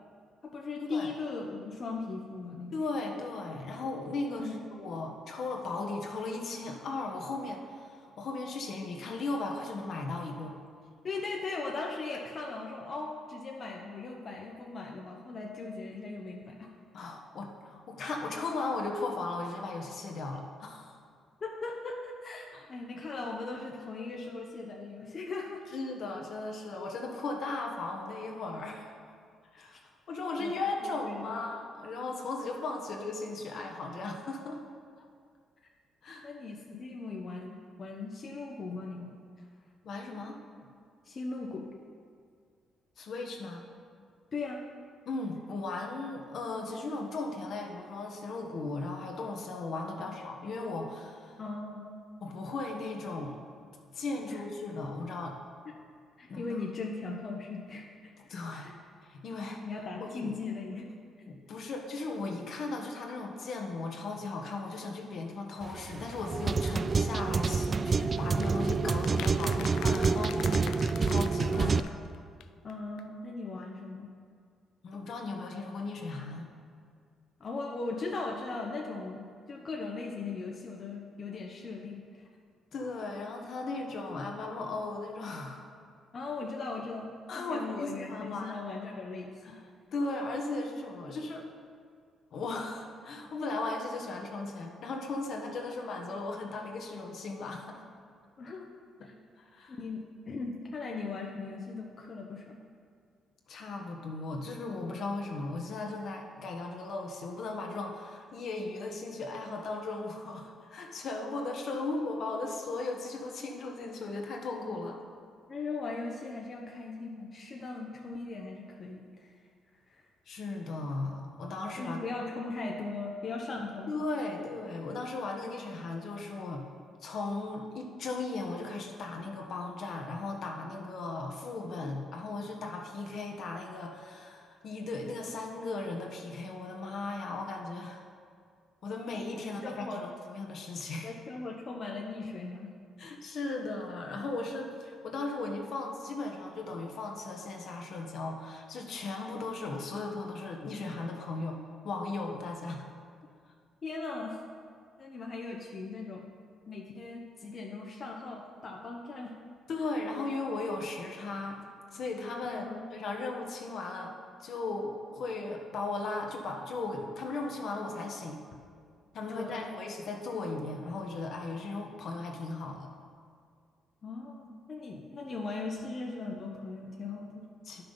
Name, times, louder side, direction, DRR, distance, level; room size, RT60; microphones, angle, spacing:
voice 1, 0.4-2.8 4.3-4.6 11.0-16.7 21.4-25.6 29.7-29.8 30.4-30.5 30.8-31.4 36.2-39.2 41.0-41.7 44.3-44.6 51.4-51.9 54.3-54.4 56.2-58.1 58.6-58.7 59.6-60.9 61.2-61.3 71.5-72.0 72.6-74.1 77.4-82.3 86.1-89.6 98.4-98.7 99.0-99.1 99.7-102.6 115.5-119.3 119.9-120.0 121.8-123.9 131.8-131.9 139.6-140.0 141.0-142.7 153.8-154.4 155.0-156.3 156.7-159.3 162.4-162.8 168.5-168.6 169.3-169.7 174.0-177.5, left 3 dB, 45° left, 0 dB, 0.9 m, -39 dB
voice 2, 2.7-10.6 16.9-21.0 22.5-22.7 25.7-29.0 29.5-29.8 30.1-34.6 36.0-36.3 39.8-40.4 43.0-43.6 45.1-51.4 52.2-53.4 53.9-55.4 56.3-56.6 58.2-58.7 59.0-59.6 60.0-60.3 61.3-71.7 74.8-76.5 82.7-85.7 87.3-88.6 89.4-89.6 89.9-91.4 92.3-97.8 99.0-99.8 103.5-115.0 120.3-122.0 123.9-126.7 127.0-138.0 138.8-141.1 143.0-152.9 159.7-161.6 161.9-162.6 162.9-164.1 164.4-168.4 169.1-172.9 177.7-177.8, left 3 dB, 65° left, 1 dB, 1.2 m, -37 dB
sound 1, 65.6-71.8, right 4 dB, 40° right, 0.3 m, -28 dB
sound 2, 68.4-72.2 72.4-72.5 72.7-72.8 73.0-73.1, left 9 dB, 85° left, 0.4 m, -43 dB
10.5 x 6.0 x 5.2 m, 2.2 s
cardioid pair, 90°, 0 cm